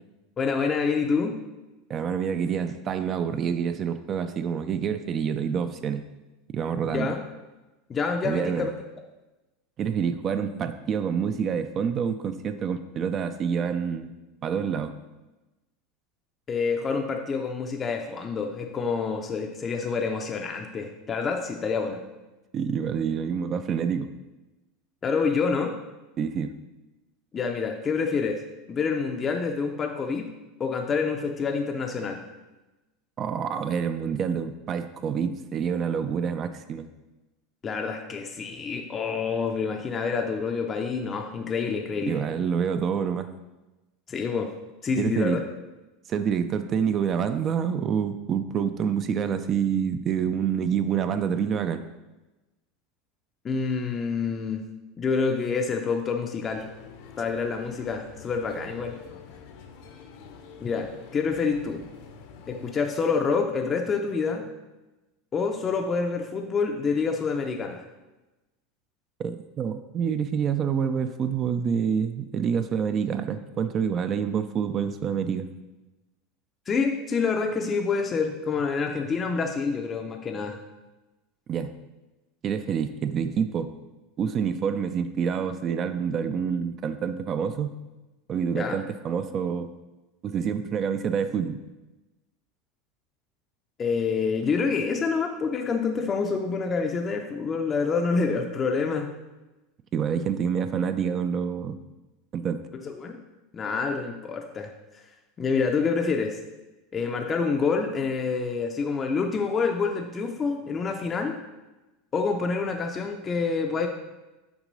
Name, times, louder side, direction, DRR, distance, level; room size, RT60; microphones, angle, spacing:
voice 1, 0.4-1.3 6.9-7.2 7.9-8.7 16.5-22.0 25.0-25.7 27.3-28.4 28.7-30.3 30.6-32.2 37.6-42.2 44.1-44.5 44.8-45.4 53.4-54.6 55.0-56.7 57.2-59.0 60.6-61.8 62.5-64.4 65.3-67.8 76.7-80.6 88.5-88.8 93.8-99.1 102.8-103.2 103.5-104.7 105.4-106.4 106.9-111.4 112.1-113.9, left 5 dB, 25° left, 3 dB, 0.5 m, -27 dB
voice 2, 1.9-6.0 6.5-7.1 8.2-8.7 9.8-14.1 14.4-15.0 22.5-24.1 26.2-26.6 33.2-36.9 42.1-43.3 45.0-45.4 46.1-51.8 69.2-75.5 81.5-81.7 82.4-83.7 84.2-87.8 88.3-89.7 90.2-91.6 99.9-101.8 102.3-102.7, right 7 dB, 35° right, 9 dB, 0.3 m, -27 dB
sound 1, 56.5-62.7, left 6 dB, 65° left, 0.8 m, -46 dB
6.0 x 3.7 x 5.3 m, 1.1 s
supercardioid pair, 135°, 0 cm